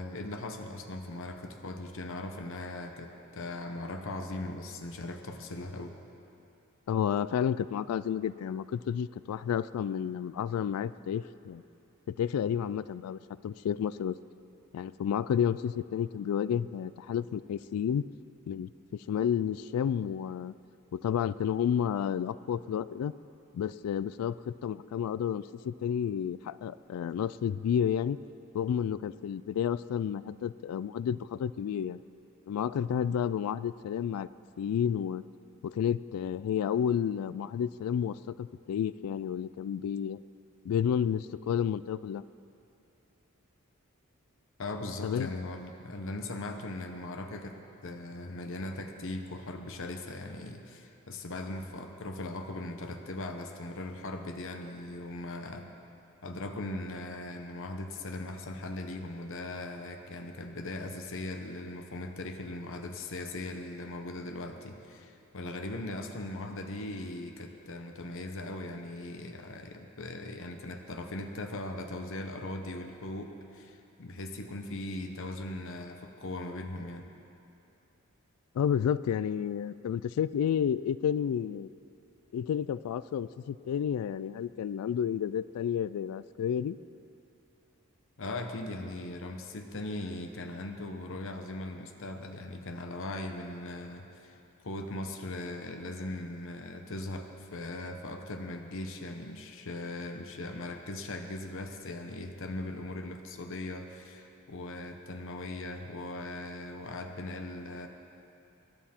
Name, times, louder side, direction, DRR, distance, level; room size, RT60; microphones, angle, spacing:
voice 1, 0.0-6.0 44.6-55.7 56.2-77.1 88.2-107.9, left 2 dB, 65° left, 5 dB, 0.9 m, -39 dB
voice 2, 6.9-11.6 12.1-13.2 13.4-14.1 14.7-18.0 18.5-20.5 20.9-23.1 23.5-28.2 28.5-32.0 32.5-34.3 34.6-35.2 35.6-40.2 40.7-42.2 45.0-45.3 78.5-81.7 82.3-86.8, left 8 dB, 85° left, 17 dB, 0.3 m, -31 dB
22.0 x 11.0 x 4.4 m, 2.7 s
head